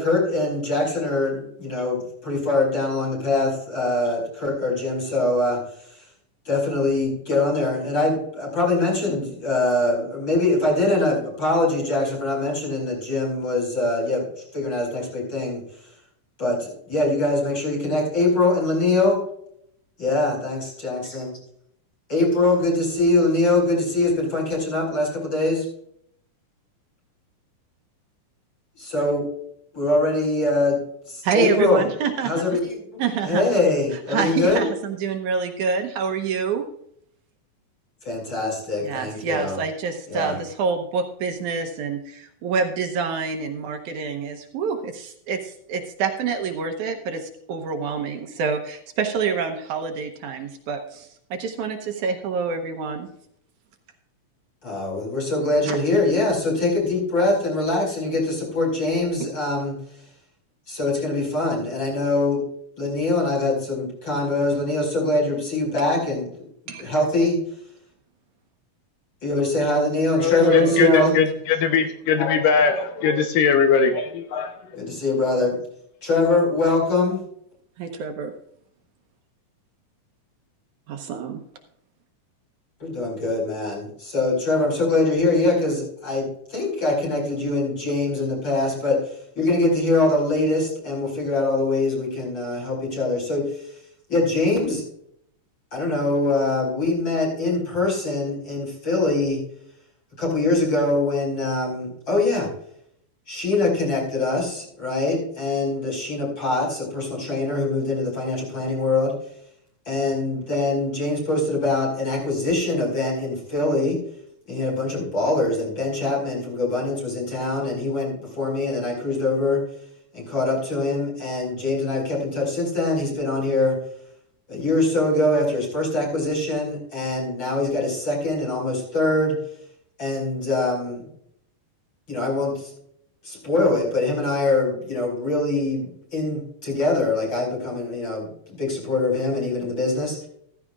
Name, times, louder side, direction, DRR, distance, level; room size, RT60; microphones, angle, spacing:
voice 1, 0.0-5.6 6.5-14.3 14.5-15.6 16.4-19.2 20.0-21.4 22.1-25.6 28.8-29.3 29.7-30.8 31.1-31.8 32.2-34.6 38.1-39.6 40.1-40.4 54.6-59.8 60.7-62.4 62.8-67.4 69.2-71.2 74.7-75.6 76.0-77.2 82.8-89.0 89.3-93.5 94.1-94.8 95.7-99.4 100.2-102.5 103.3-109.2 109.9-114.0 114.5-119.6 120.1-123.8 124.5-129.4 130.0-131.0 132.1-132.7 133.2-140.2, left 2 dB, 30° left, -3 dB, 5.9 m, -23 dB
voice 2, 31.2-32.6 33.0-33.4 34.1-36.7 38.8-53.1 55.7-55.8 59.2-59.3 66.7-66.9 70.4-71.1 77.8-78.3 80.9-81.4, right 5 dB, 70° right, 5 dB, 2.3 m, -26 dB
voice 3, 70.2-74.6, left 6 dB, 80° left, 6 dB, 2.5 m, -20 dB
14.5 x 14.5 x 2.5 m, 0.70 s
omnidirectional pair, 3.8 m